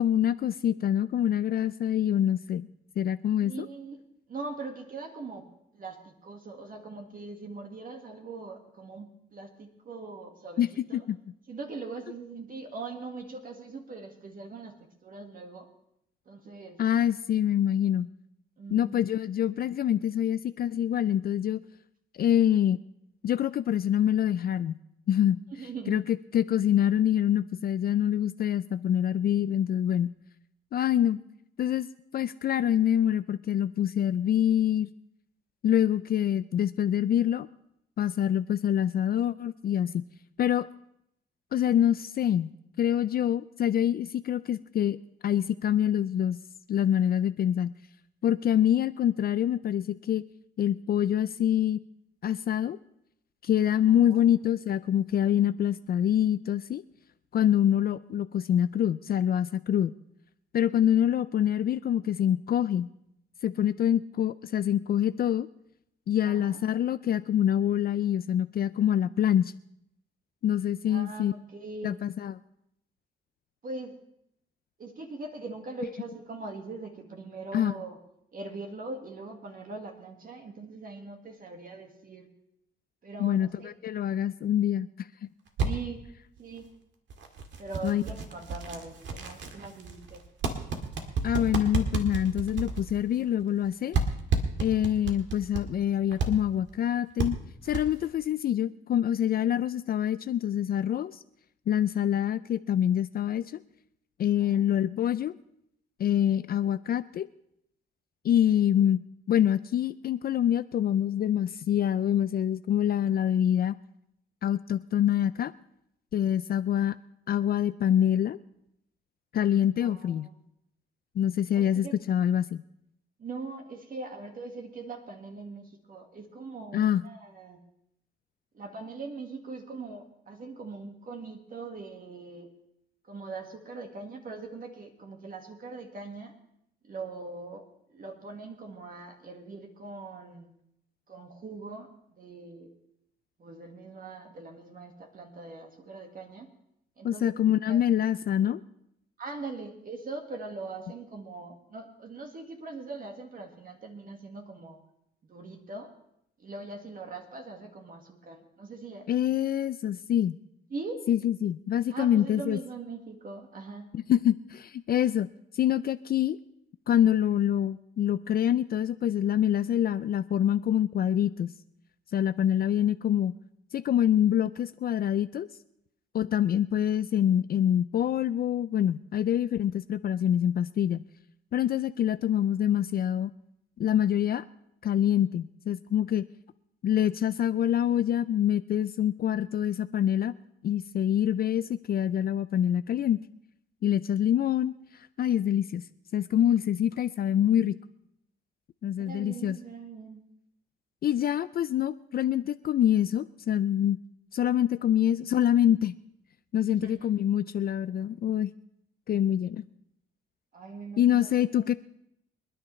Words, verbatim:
como una cosita, ¿no? Como una grasa y un no sé. ¿Será como eso? Sí, no, pero que queda como plasticoso, o sea, como que si mordieras algo como un plástico suavecito, siento que luego así se siente y, ay, no, me choca, soy súper especial con las texturas luego, entonces, Ah, sí, me imagino. No, pues yo, mm, yo prácticamente soy así casi igual, entonces yo, eh, yo creo que por eso no me lo dejaron. Creo que, que cocinaron y dijeron, no, pues a ella no le gusta y hasta poner a hervir, entonces bueno, ay no. Entonces, pues claro, ahí me demoré porque lo puse a hervir, luego que después de hervirlo, pasarlo pues al asador y así. Pero o sea, no sé, creo yo, o sea, yo ahí sí creo que, es que ahí sí cambian los, los, las maneras de pensar, porque a mí al contrario me parece que el pollo así asado queda muy ajá. bonito, o sea, como queda bien aplastadito así, cuando uno lo, lo cocina crudo, o sea, lo asa crudo, pero cuando uno lo pone a hervir como que se encoge, se pone todo, enco- o sea, se encoge todo y al Ajá. asarlo queda como una bola ahí, o sea, no queda como a la plancha. No sé si, Ah, si ok. te ha pasado. Pues es que fíjate que nunca lo he hecho así como dices, de que Ajá. primero hervirlo y luego ponerlo a la plancha, entonces ahí no te sabría decir, pero no Bueno, toca sé. que lo hagas un día. Sí, sí, pero Ay. sígueme contando a ver qué más, qué más hiciste. Ah, bueno, no, pues nada, entonces lo puse a hervir, luego lo asé. Eh, pues a- eh, había como aguacate. O sea, realmente fue sencillo. com- O sea, ya el arroz estaba hecho, entonces arroz, la ensalada que también ya estaba hecha, eh, Ajá. lo del pollo, eh, aguacate. Y mm, bueno, aquí en Colombia tomamos demasiado, demasiado, es como la, la bebida autóctona de acá, que es agua, agua de panela, caliente o fría. Oh, No sé si habías fíjate, escuchado algo así. no, es que, a ver, te voy a decir qué es la panela en México. Es como Ah, una, la panela en México es como, hacen como un conito de, como de azúcar de caña, pero haz de cuenta que como que el azúcar de caña lo, lo ponen como a hervir con, con jugo de, pues del misma, de la misma esta planta de azúcar de caña. o sea, Entonces como una ya melaza, ¿no? ándale, eso, pero lo hacen como, no, no sé qué proceso le hacen, pero al final termina siendo como durito y luego ya si lo raspas se hace como azúcar. No sé si, Eso sí. ¿sí? Sí, sí, sí. Ah, pues Básicamente es lo es mismo eso. en México, ajá. Eso. Sino que aquí, cuando lo, lo, lo crean y todo eso, pues es la melaza y la, la forman como en cuadritos. O sea, la panela viene como, sí, como en bloques cuadraditos. O también puedes en, en polvo. Bueno, hay de diferentes preparaciones en pastilla. Pero entonces aquí la tomamos demasiado, la mayoría caliente. O sea, es como que le echas agua a la olla, metes un cuarto de esa panela y se hirve eso y queda ya el agua panela caliente. Y le echas limón. Ay, es delicioso. O sea, es como dulcecita y sabe muy rico. Entonces es Suena bien, delicioso. suena bien. Y ya, pues no, realmente comí eso. O sea, mm, solamente comí eso. Solamente. No siento que comí mucho, la verdad. Uy, quedé muy llena. Ay, me Y no imagino sé, ¿tú cómo. qué?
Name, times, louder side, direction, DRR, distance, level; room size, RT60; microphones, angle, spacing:
voice 1, 0.0-2.7 3.0-3.7 10.6-10.7 10.9-11.2 16.8-18.1 18.7-21.6 22.2-22.8 23.2-24.7 25.1-25.4 25.9-30.1 30.7-31.2 31.6-31.9 32.1-34.9 35.6-37.5 38.0-40.0 40.4-40.7 41.5-42.5 42.8-45.0 45.2-46.4 46.7-47.7 48.2-50.2 50.6-51.8 52.2-52.8 53.4-56.8 57.3-59.9 60.5-62.9 63.4-65.5 66.1-69.5 70.4-71.3 71.8-72.3 77.5-77.7 83.2-85.3 87.8-88.0 91.2-94.0 94.6-97.4 97.6-101.2 101.7-103.5 104.2-105.4 106.0-107.3 108.2-109.0 109.3-113.8 114.4-115.5 116.1-117.0 117.3-118.4 119.3-120.3 121.2-122.6 126.7-127.0 147.0-148.6 159.1-160.4 161.1-162.6 163.9-165.3 165.6-166.4 166.9-171.5 172.1-173.3 173.7-175.5 176.1-181.0 181.5-183.3 183.8-184.4 184.8-186.2 186.8-190.3 190.6-193.2 193.8-194.7 195.2-195.8 196.1-197.8 198.8-199.6 201.0-204.0 204.3-205.9 206.5-208.5 209.1-209.6 211.0-211.7, left 10 dB, 50° left, 13 dB, 0.4 m, -25 dB
voice 2, 3.4-4.0 4.3-5.5 5.7-11.1 11.5-15.7 16.3-16.8 18.6-19.1 25.5-26.1 53.9-54.2 66.2-66.6 70.9-72.0 73.6-74.0 74.8-78.0 78.3-82.3 83.0-83.7 85.6-86.0 86.4-86.7 87.6-90.2 104.4-104.6 119.8-120.4 121.5-122.0 123.2-127.6 128.5-132.5 133.1-136.4 136.8-140.5 141.1-142.7 143.4-146.5 147.0-147.3 147.7-147.8 149.2-154.8 155.2-155.9 156.4-159.1 160.7-161.1 161.9-163.9 199.0-200.3 206.7-207.0 210.5-211.7, right 3 dB, 45° right, 3 dB, 1.8 m, -41 dB
sound 1, 85.5-85.7 86.4-86.5 87.1-93.7 93.9-95.6 96.1-96.3 96.7-96.8 97.2-97.3 97.7-98.1, right 4 dB, 65° right, 1.9 m, -30 dB
26.0 x 10.0 x 3.2 m, 0.77 s
cardioid pair, 90°, 20 cm